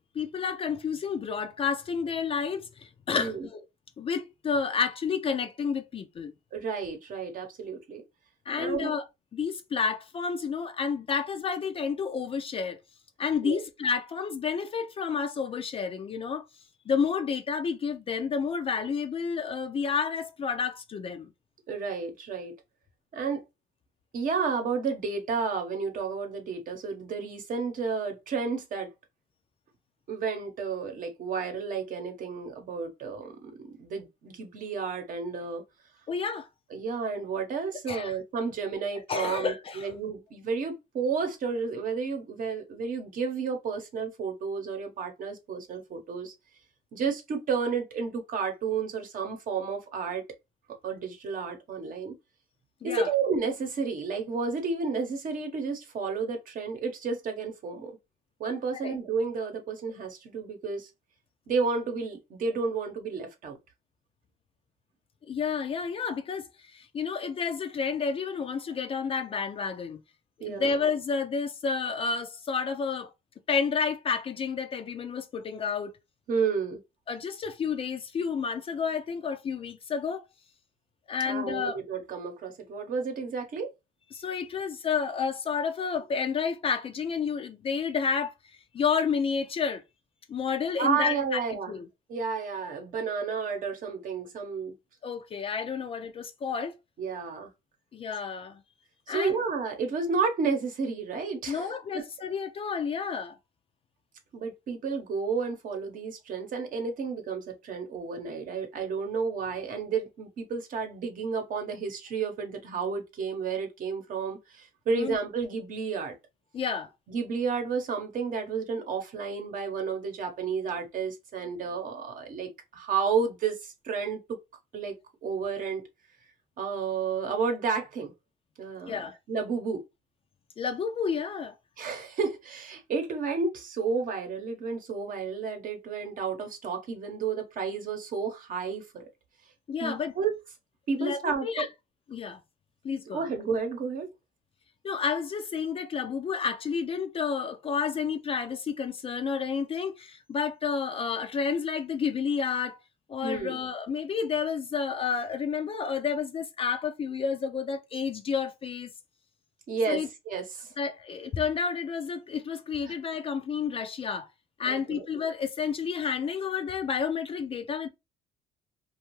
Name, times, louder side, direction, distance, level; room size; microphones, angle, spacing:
voice 1, 0.1-3.6 4.0-6.3 8.5-9.0 9.3-12.8 13.2-16.4 16.9-21.3 36.1-36.5 37.9-38.1 39.1-39.9 52.8-53.1 58.7-58.9 65.3-70.0 70.4-73.1 73.5-75.9 77.1-80.2 81.1-81.8 84.1-88.3 88.7-89.8 90.3-91.4 91.7-91.9 95.0-96.8 97.9-98.6 99.1-99.4 101.5-103.4 114.9-115.2 116.5-116.9 128.9-129.2 130.6-131.5 139.7-140.1 141.0-141.7 142.1-142.4 142.8-143.3 144.8-152.8 153.1-158.9 159.9-160.1 160.8-164.3 164.6-167.9, left 6 dB, 35° left, 0.4 m, -30 dB
voice 2, 6.5-8.0 8.6-8.9 13.4-13.6 21.7-22.6 23.1-23.4 24.1-28.9 30.1-35.6 36.7-46.3 46.9-50.2 50.8-52.1 52.8-57.9 58.4-60.9 61.5-63.6 70.4-70.8 76.3-76.8 81.3-83.7 90.8-91.8 92.1-94.8 97.0-97.5 99.1-102.0 104.3-116.1 117.1-124.4 124.7-125.0 125.2-125.8 126.6-128.1 128.6-129.8 131.8-139.0 139.8-140.4 140.9-141.7 143.1-144.1 153.2-153.6 159.7-160.0 160.3-160.7 162.9-163.0 164.6-165.0, right 5 dB, 55° right, 0.9 m, -31 dB
2.6 x 2.3 x 3.0 m
cardioid pair, 110°, 17 cm